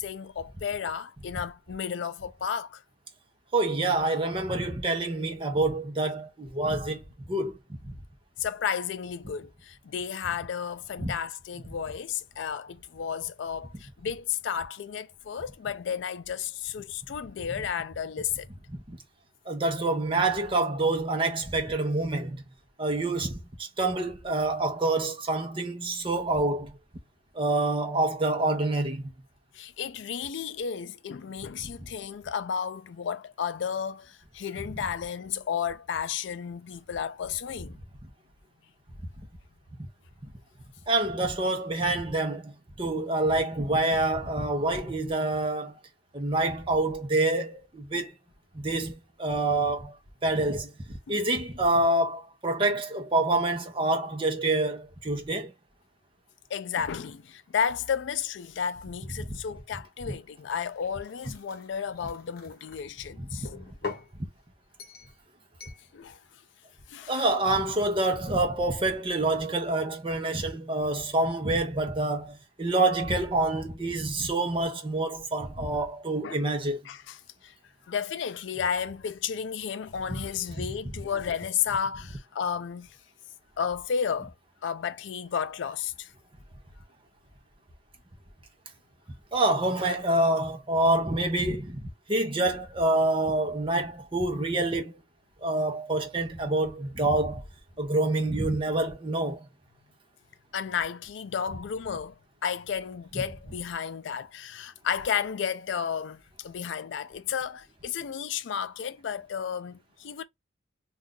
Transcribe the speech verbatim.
sing opera in a middle of a park. Oh yeah, I remember you telling me about that. Was it good? Surprisingly good. They had a fantastic voice. Uh, it was a bit startling at first, but then I just stu- stood there and uh, listened. Uh, that's the magic of those unexpected moments. Uh, you st- stumble uh, across something so out uh, of the ordinary. It really is. It makes you think about what other hidden talents or passion people are pursuing. And the source behind them too, uh, like why uh, why is the night out there with these uh, pedals? Is it uh, protects performance or just a Tuesday? Exactly. That's the mystery that makes it so captivating. I always wonder about the motivations. Uh, I'm sure that's a perfectly logical explanation uh, somewhere, but the illogical on is so much more fun uh, to imagine. Definitely, I am picturing him on his way to a Renaissance um, uh, fair, uh, but he got lost. Uh, who may, uh, or maybe he just uh, not who really uh, passionate about dog grooming. You never know. A nightly dog groomer. I can get behind that. I can get um, behind that. It's a it's a niche market, but um, he would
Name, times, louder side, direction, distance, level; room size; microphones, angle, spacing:
voice 1, 0.0-2.8 8.4-18.5 29.5-37.8 51.1-51.2 56.5-63.5 65.9-66.2 66.9-67.2 76.1-76.4 76.9-77.5 77.9-83.0 83.6-84.3 84.6-86.1 100.5-102.1 102.4-110.2, left 7 dB, 70° left, 0.4 m, -32 dB
voice 2, 3.5-7.0 7.3-7.6 7.8-7.9 11.0-11.1 18.9-19.0 19.5-22.4 22.8-26.8 27.3-29.1 39.2-39.3 40.9-45.8 46.1-48.1 48.5-50.0 50.2-55.5 59.2-59.4 63.2-63.3 67.1-76.8 80.6-80.7 89.3-94.9 95.4-97.4 97.8-99.5, right 2 dB, 25° right, 0.8 m, -27 dB
sound 1, 60.6-62.8 63.4-64.1 64.8-65.1 65.6-65.8, left 4 dB, 50° left, 0.9 m, -42 dB
2.6 x 2.4 x 3.7 m
head